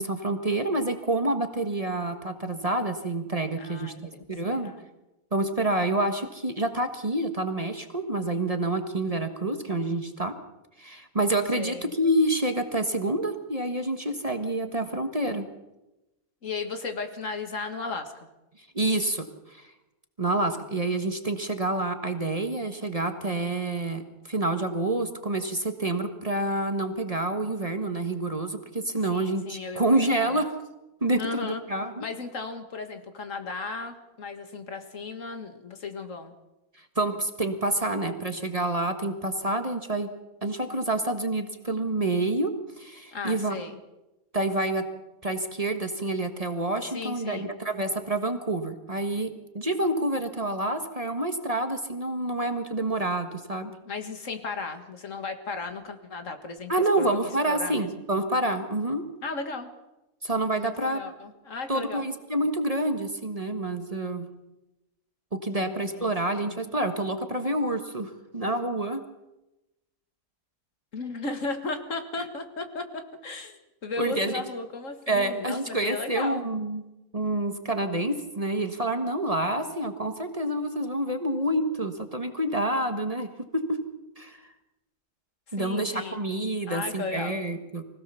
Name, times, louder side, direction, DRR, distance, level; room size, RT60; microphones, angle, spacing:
voice 1, 0.0-3.9 4.3-4.7 5.3-10.4 10.8-15.5 18.6-19.7 20.2-30.5 31.0-32.1 36.9-40.1 40.4-43.6 44.3-45.0 45.2-53.8 56.7-59.1 60.2-61.0 61.7-64.3 65.3-69.0 74.0-74.4 75.1-76.8 77.1-83.8 84.2-84.4 85.5-87.8, right 2 dB, 25° right, 6 dB, 1.4 m, -28 dB
voice 2, 3.6-4.2 4.5-4.8 11.6-11.9 16.4-18.3 29.1-30.4 31.2-31.6 32.0-36.3 43.1-43.8 46.9-47.5 53.9-56.7 57.0-57.2 57.5-57.9 59.2-59.7 60.6-62.0 65.5-66.1 66.4-66.6 70.9-76.4 85.5-86.2 86.7-87.4, left 3 dB, 60° left, 7 dB, 2.2 m, -35 dB
24.5 x 16.5 x 7.0 m, 0.98 s
omnidirectional pair, 1.6 m